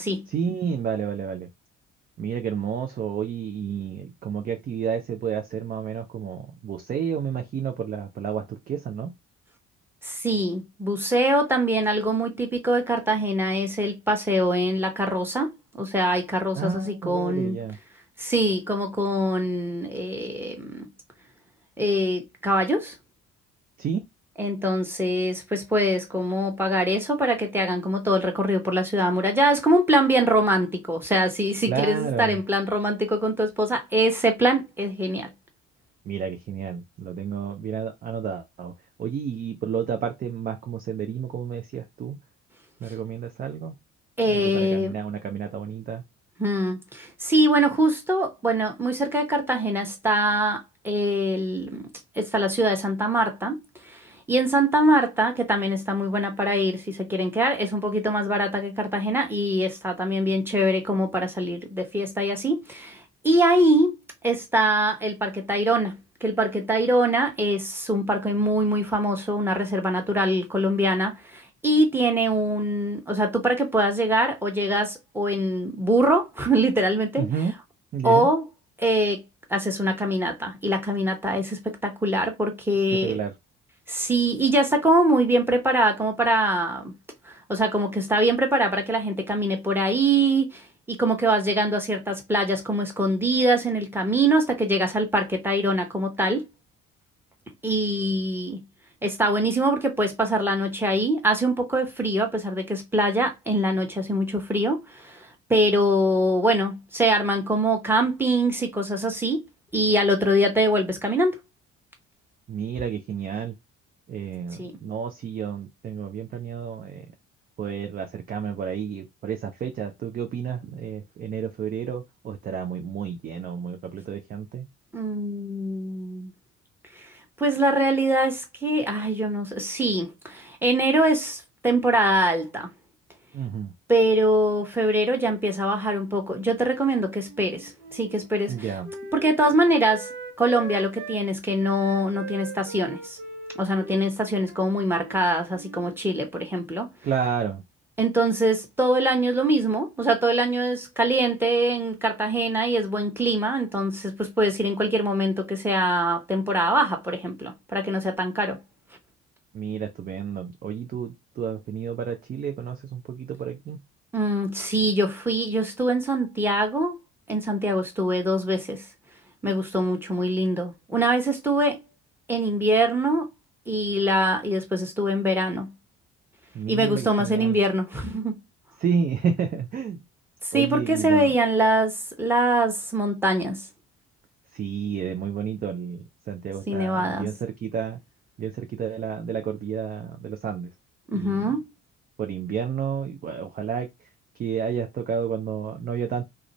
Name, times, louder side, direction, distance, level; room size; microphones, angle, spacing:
voice 1, 0.3-1.5 2.2-9.1 16.5-17.8 23.8-24.0 31.6-32.4 36.0-38.7 39.0-42.2 42.8-43.7 44.2-46.0 77.2-77.5 77.9-78.3 82.9-83.3 112.5-113.6 114.1-117.1 117.6-124.7 133.3-133.7 138.5-138.9 147.0-147.6 159.5-163.8 176.5-177.6 178.8-180.0 180.5-181.3 184.5-188.0 188.4-190.7 191.1-191.6 192.2-194.1 194.4-196.3, right 7 dB, 25° right, 0.3 m, -30 dB
voice 2, 10.0-17.6 18.2-20.9 21.8-22.9 24.4-35.3 44.2-44.9 46.4-51.9 52.2-53.6 53.9-54.0 54.3-64.0 64.2-77.2 78.0-78.4 78.8-79.2 79.5-83.2 83.9-86.9 87.3-90.6 90.9-96.5 97.6-98.6 99.0-105.2 105.5-109.5 109.7-111.4 114.6-114.7 124.9-126.3 127.4-132.7 133.9-138.5 139.1-140.1 140.4-143.2 143.6-146.9 148.0-158.6 164.1-167.0 167.3-168.8 169.4-171.8 172.3-173.3 173.7-175.7 176.7-178.4 180.4-183.6 186.7-187.3 191.1-191.7, right 1 dB, 5° right, 0.9 m, -23 dB
Wind instrument woodwind instrument, 137.2-141.2 141.6-146.0, right 2 dB, 65° right, 0.9 m, -40 dB
2.4 x 2.1 x 2.9 m
hypercardioid pair, 50°, 37 cm